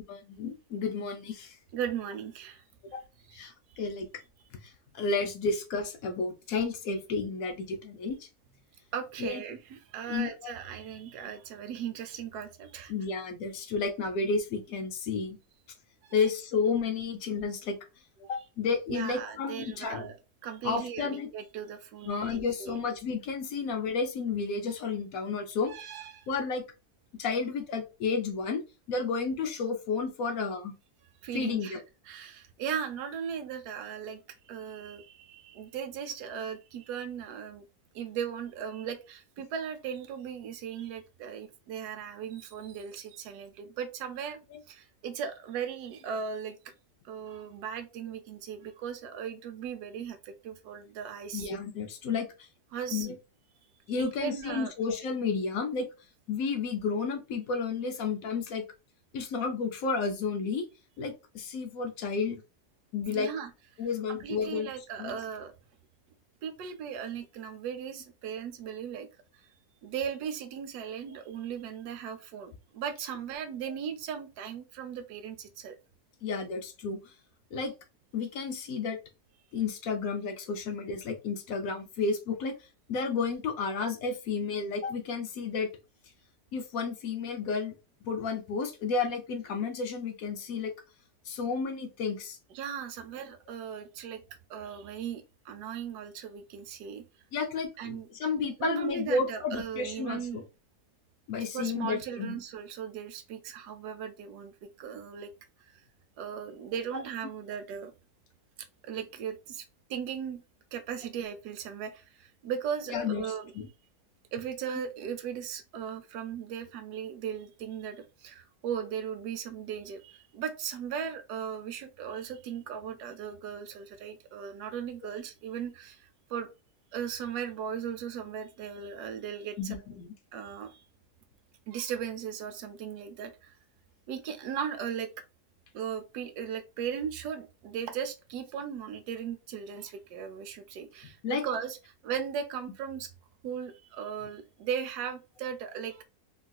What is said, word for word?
Morning. Good morning. Good morning. Okay, like let's discuss about child safety in the digital age. Like, Okay. Uh, in, it's a, I think uh, it's a very interesting concept. yeah, that's true. Like nowadays, we can see there is so many childrens like they like Yeah, from they're child uh, completely after like addicted to the phone uh, these yes, so days. much we can see nowadays in villages or in town also, for like child with uh, age one, they're going to show phone for uh, Feeding. feeding them. Yeah, not only that, uh, like uh, they just uh, keep on. Um if they want, um, like people are tend to be saying like uh, if they are having phone, they'll sit silently. But somewhere it's a very uh, like uh, bad thing we can say because uh, it would be very effective for the eyes. Yeah, that's true. Like As mm, you it can can see in uh, social media, like we we grown up people only sometimes like it's not good for us only. Like see for child, be like yeah, who is going we are completely going to like see this. uh, people be uh, like nowadays parents believe like they'll be sitting silent only when they have phone, but somewhere they need some time from the parents itself. Yeah, that's true. Like we can see that Instagram, like social medias like Instagram, Facebook, like they're going to harass a female. Like we can see that if one female girl put one post, they are like in comment section we can see like so many things. Yeah, somewhere uh, it's like uh, very annoying also we can say. Yeah, like And some people not may only that, go for uh, depression even also by for seeing small that children thing. also they speaks however they want, because like uh, they don't have that uh, like it's thinking capacity, I feel somewhere, because Yeah, uh, that's true. if it's a if it is uh, from their family, they'll think that oh there would be some danger. But somewhere uh, we should also think about other girls also, right? Uh, not only girls, even for uh, somewhere boys also, somewhere they'll uh, they'll get some Mhm. uh, disturbances or something like that. We can not uh, like uh, pe- uh, like parents should, they just keep on monitoring children's, we, ca- we should say, Like because when they come from school, uh, they have that uh, like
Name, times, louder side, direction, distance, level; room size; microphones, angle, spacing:
voice 1, 0.1-1.5 3.3-4.1 4.9-8.2 9.2-9.4 10.1-10.5 12.9-15.4 16.1-17.8 18.3-20.1 20.6-21.3 22.1-25.7 26.3-26.6 27.2-28.6 28.9-30.7 31.3-31.8 51.3-52.3 52.9-53.1 53.9-55.9 56.3-58.6 59.1-60.6 61.0-62.4 62.9-63.3 63.8-64.7 65.0-65.1 76.2-77.0 77.5-77.7 78.1-79.0 79.5-82.6 82.9-85.7 86.5-87.7 88.0-90.7 91.3-92.4 97.3-100.4 101.3-102.4 112.9-113.2 113.5-113.7 129.6-130.1 141.2-141.4, left 4 dB, 70° left, 1.0 m, -31 dB
voice 2, 1.7-2.7 3.3-3.4 8.9-12.9 16.0-16.3 18.9-20.2 20.4-22.8 25.7-26.3 31.2-37.6 37.9-44.4 44.7-46.6 47.0-51.5 52.7-53.1 54.0-54.7 63.1-63.5 64.1-65.5 66.4-69.1 69.8-75.7 92.5-94.2 94.5-97.0 97.8-98.1 98.6-100.4 101.5-104.5 104.8-105.3 105.6-105.7 106.2-107.9 108.8-110.4 110.7-113.5 114.3-126.5 126.9-129.8 130.3-130.8 131.7-133.5 134.1-135.1 135.7-141.8 142.0-143.1 143.4-146.0, right 8 dB, 90° right, 1.2 m, -37 dB
3.7 x 2.4 x 2.3 m
omnidirectional pair, 1.7 m